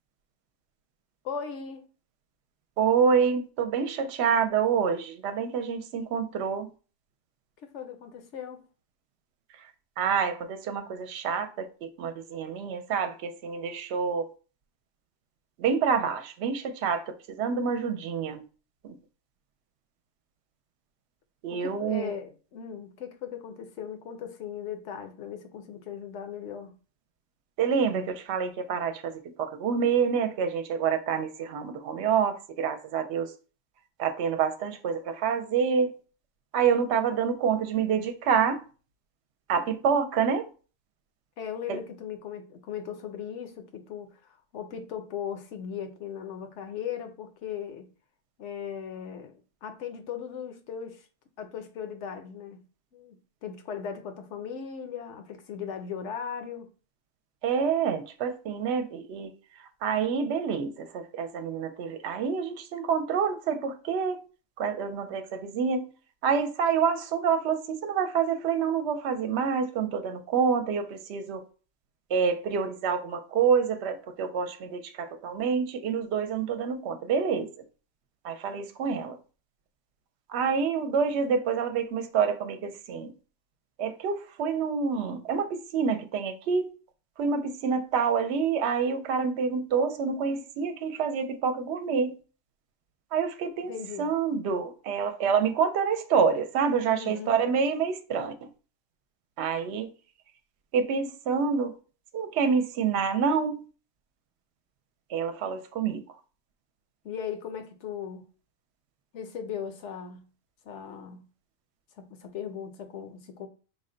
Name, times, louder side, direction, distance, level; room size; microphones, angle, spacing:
voice 1, 1.2-1.9 7.6-8.6 21.5-26.7 41.4-47.9 48.4-51.1 51.4-52.6 52.9-56.7 93.7-94.1 97.0-97.4 107.0-108.3 109.1-110.3 110.6-111.2 112.0-113.5, left 8 dB, 75° left, 1.0 m, -38 dB
voice 2, 2.8-6.7 10.0-14.3 15.6-18.4 18.8-18.9 21.4-22.1 27.6-33.3 34.0-36.0 36.5-38.6 39.5-40.5 41.7-41.8 57.4-59.3 59.8-64.2 64.6-65.8 66.2-71.4 72.1-77.5 78.2-79.2 80.3-83.1 83.8-86.7 87.2-92.2 93.1-93.7 94.0-98.3 99.4-99.9 100.7-101.7 102.1-103.6 105.1-106.0, right 6 dB, 70° right, 0.8 m, -27 dB
5.3 x 2.1 x 3.7 m
omnidirectional pair, 1.2 m